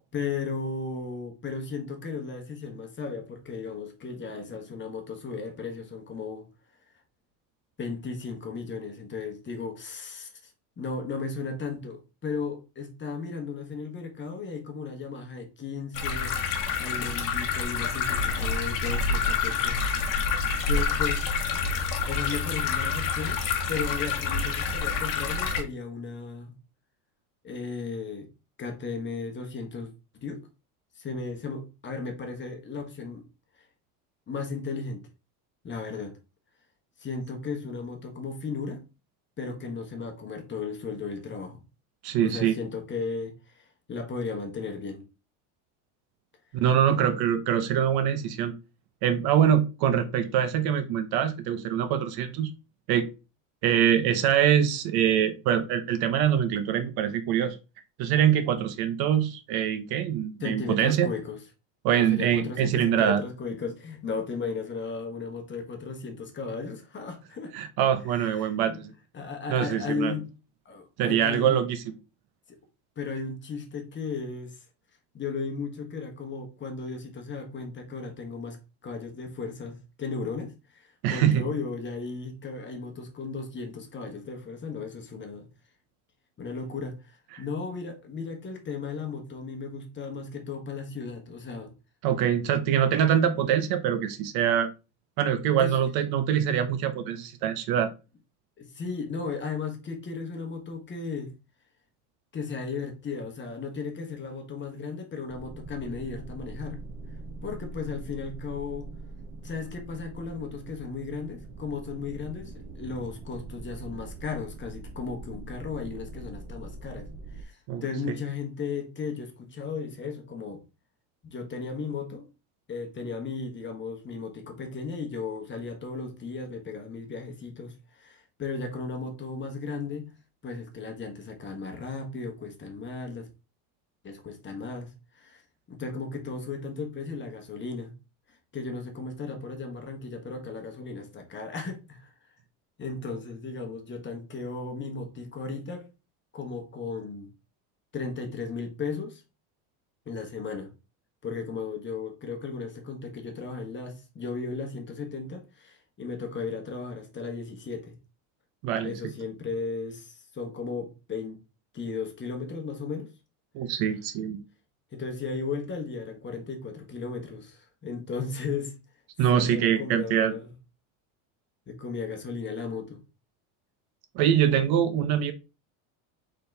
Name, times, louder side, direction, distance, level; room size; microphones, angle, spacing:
voice 1, 0.1-6.5 7.8-10.5 10.8-16.4 16.8-20.3 20.7-21.3 22.1-26.5 27.4-28.3 28.6-30.4 31.0-33.2 34.3-35.0 35.6-36.2 37.0-38.8 39.4-41.6 42.2-45.0 60.4-61.4 61.9-67.5 68.1-68.8 69.1-70.3 70.6-71.6 73.0-74.6 75.1-85.5 86.4-91.7 95.6-95.8 98.6-101.3 102.3-106.8 107.4-108.9 109.4-117.1 117.3-120.6 121.2-122.3 122.7-130.1 130.4-133.3 134.0-135.4 135.7-137.9 138.5-142.1 142.8-145.8 146.3-147.3 147.9-149.2 150.1-150.7 151.2-158.0 158.8-161.4 161.7-163.1 164.9-168.7 169.3-170.5 171.7-173.0, left 4 dB, 25° left, 1.2 m, -35 dB
sound 1, 15.9-25.6, left 5 dB, 45° left, 1.1 m, -27 dB
voice 2, 42.0-42.6 46.5-48.5 49.0-52.5 52.9-53.1 53.6-57.6 58.0-61.1 61.8-63.2 67.5-68.9 69.5-70.2 71.0-71.8 81.0-81.5 87.3-87.4 92.0-94.7 95.2-97.9 117.7-117.8 158.6-159.1 163.5-164.4 169.2-170.3 174.1-175.3, right 9 dB, 55° right, 0.8 m, -24 dB
sound 2, 105.3-117.4, right 3 dB, 25° right, 0.6 m, -42 dB
4.2 x 3.8 x 3.3 m
supercardioid pair, 120°, 44 cm